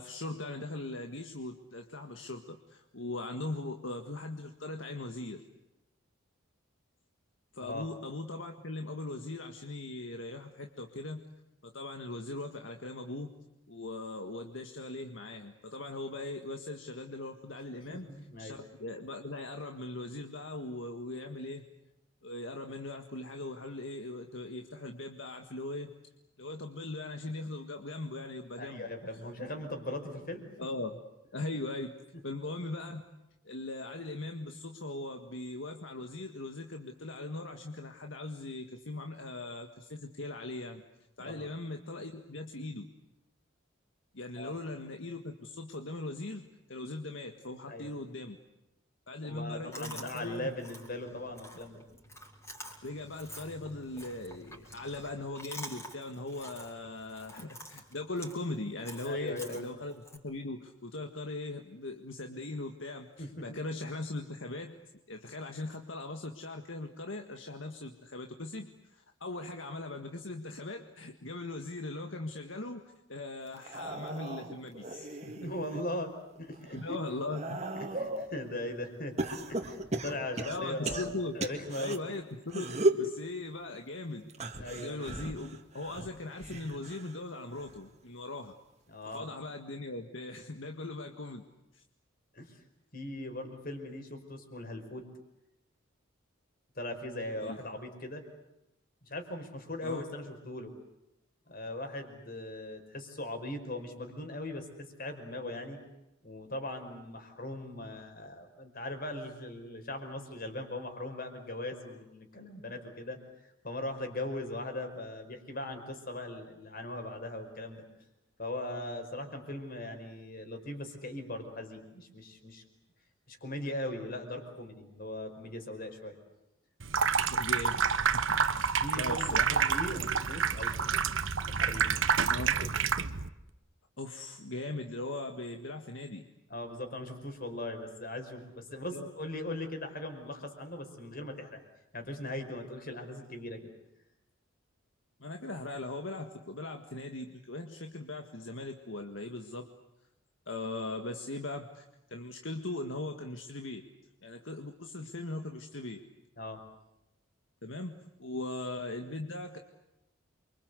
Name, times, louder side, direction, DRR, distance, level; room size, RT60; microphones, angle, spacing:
voice 1, 0.0-5.4 7.5-11.2 11.6-13.3 13.7-18.1 18.4-21.6 22.2-25.9 26.4-28.8 30.6-31.0 31.3-32.0 32.2-33.0 33.4-40.8 41.2-42.9 44.1-48.4 49.1-50.5 52.8-64.8 65.1-75.5 76.7-77.6 80.5-81.4 81.8-82.7 83.0-84.2 84.6-88.5 89.1-91.4 91.7-91.8 97.4-97.6 99.8-100.0 127.2-129.6 132.3-132.5 134.0-136.2 138.9-139.1 145.2-149.7 150.5-151.8 152.1-153.8 154.2-156.0 157.6-159.6, left 2 dB, 70° left, 5 dB, 1.8 m, -40 dB
voice 2, 17.9-18.6 28.6-30.5 41.2-41.5 44.4-44.6 47.7-48.0 49.2-51.8 59.0-59.7 63.2-63.6 75.4-77.1 77.7-82.0 84.6-85.1 88.9-89.3 92.3-92.6 92.9-95.1 96.8-98.2 99.0-100.7 101.5-105.8 106.2-113.2 113.6-117.8 118.4-122.6 123.3-126.2 128.3-128.5 128.8-131.0 131.5-131.9 132.6-132.7 136.5-141.6 141.9-143.7 156.4-156.6, left 1 dB, 45° left, 6 dB, 5.2 m, -39 dB
Chewing mastication, 49.7-60.2, equal, 15° left, 4.8 m, -48 dB
sound 1, 73.5-75.8 76.3-78.3 79.2-82.0 82.5-83.1 84.3-87.2 87.5-88.0 89.1-89.2, right 2 dB, 35° right, 2.2 m, -36 dB
Water tap faucet / Sink (filling or washing), 126.8-133.3, right 6 dB, 75° right, 1.2 m, -28 dB
29.0 x 25.0 x 8.2 m, 0.90 s
head